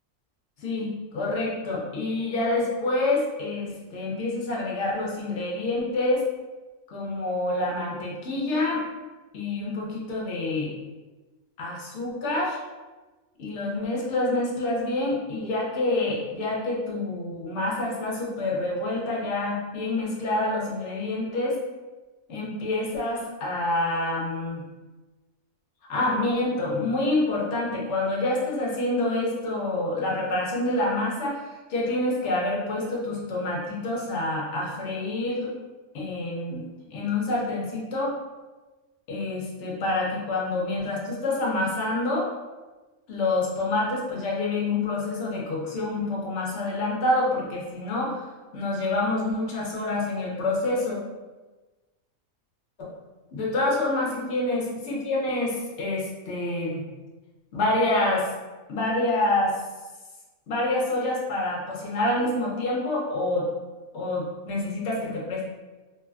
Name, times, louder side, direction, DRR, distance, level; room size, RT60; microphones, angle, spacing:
voice 1, 0.6-6.3 6.9-8.8 9.3-10.7 11.6-12.6 13.4-21.6 22.3-24.6 25.9-31.4 31.7-35.5 35.9-36.6 36.9-38.1 39.1-42.3 43.1-48.3 48.5-51.0 52.8-52.9 53.3-56.8 57.5-58.3 58.7-59.5 60.5-63.5 63.9-65.4, left 2 dB, 60° left, -3 dB, 0.9 m, -27 dB
3.1 x 2.1 x 2.3 m, 1.2 s
omnidirectional pair, 1.5 m